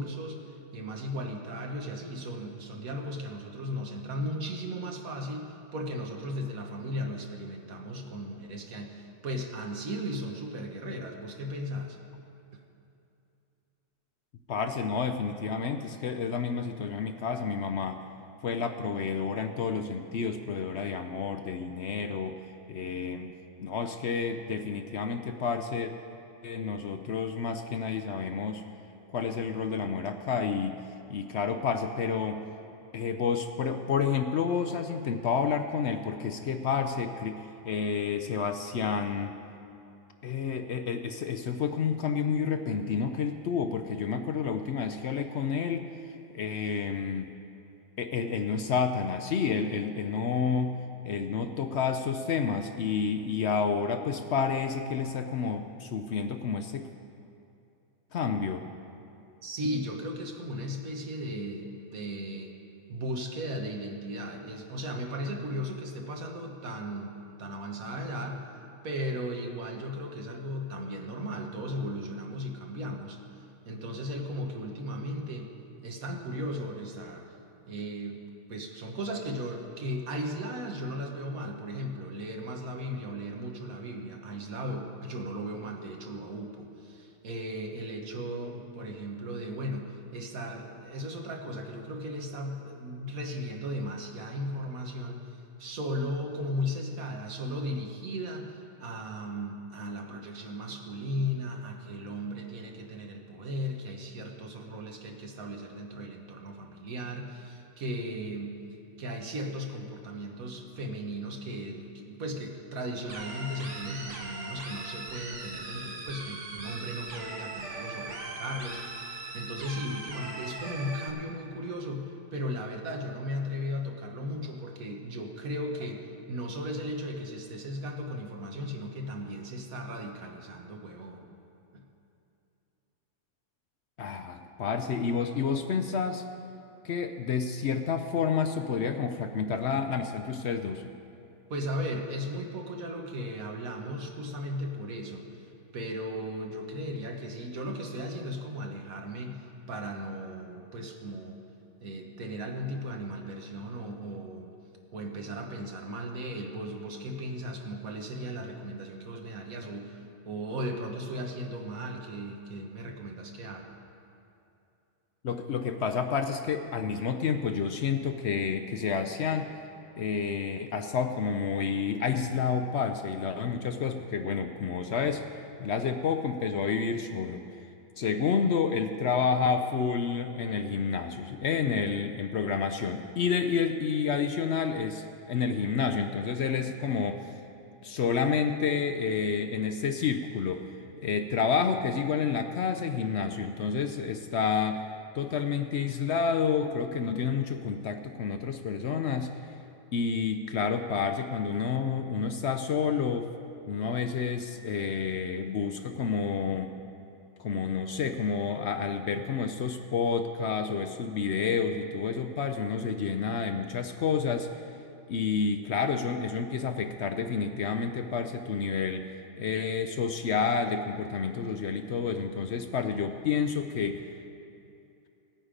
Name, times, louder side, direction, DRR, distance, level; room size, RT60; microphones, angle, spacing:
voice 1, 0.0-12.0 12.5-12.6 59.4-62.5 62.9-68.5 68.8-75.5 75.8-77.2 77.7-78.2 78.5-108.6 109.0-131.3 131.7-131.8 141.5-151.4 151.8-154.5 154.9-163.8, equal, 80° right, 2 dB, 1.6 m, -36 dB
voice 2, 14.5-18.0 18.4-22.4 22.7-23.3 23.6-25.9 26.4-28.6 29.1-30.8 31.1-32.4 32.9-39.4 40.2-45.9 46.3-47.3 48.0-50.8 51.0-56.9 58.1-58.7 134.0-136.2 136.8-140.9 165.2-169.5 170.0-175.3 175.6-177.4 178.0-187.2 187.8-190.7 191.0-194.8 195.1-199.3 199.9-203.3 203.6-206.7 207.4-214.5 215.1-219.1 219.4-224.1, left 6 dB, 60° left, 7 dB, 0.8 m, -29 dB
sound 1, 113.1-121.1, right 2 dB, 60° right, 1.6 m, -40 dB
17.5 x 8.9 x 5.1 m, 2.7 s
omnidirectional pair, 1.5 m